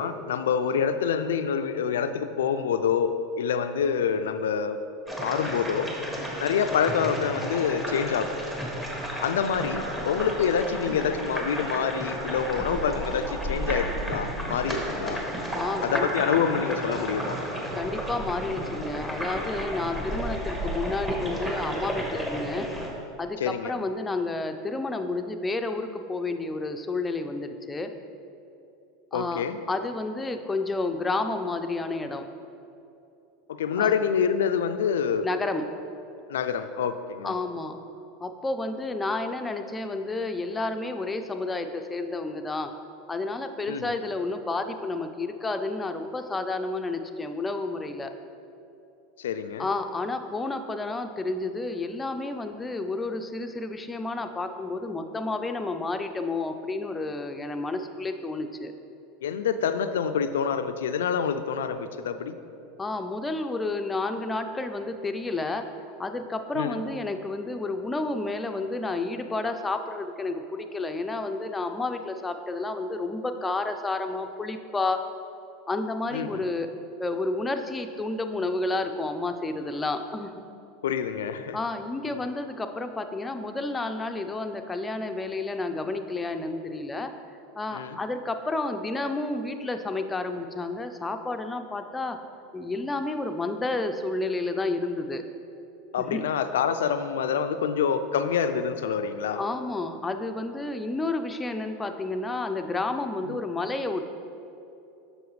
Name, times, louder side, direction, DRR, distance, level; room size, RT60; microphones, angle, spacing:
voice 1, 0.0-3.1 3.4-4.8 5.2-5.9 6.4-8.4 9.2-15.2 15.8-17.4 23.4-23.8 29.1-29.6 33.5-35.3 36.3-37.3 43.7-43.9 49.2-49.7 59.2-62.4 66.5-66.8 76.1-76.4 80.8-81.6 87.7-88.0 95.9-99.4 103.2-103.4, left 7 dB, 80° left, 10 dB, 0.3 m, -27 dB
sound 1, 5.1-22.9, right 1 dB, 10° right, 1.4 m, -32 dB
voice 2, 15.5-16.1 17.7-22.7 23.2-27.9 29.1-32.2 33.8-33.9 35.2-35.6 37.2-37.7 38.2-42.7 43.1-48.1 49.6-58.7 62.8-65.7 66.0-75.0 75.7-76.7 77.0-80.3 81.5-87.1 87.6-92.2 92.5-95.2 96.0-96.2 99.4-104.1, left 2 dB, 15° left, 6 dB, 0.5 m, -30 dB
7.0 x 6.2 x 3.1 m, 2.8 s
hypercardioid pair, 95°, 0 cm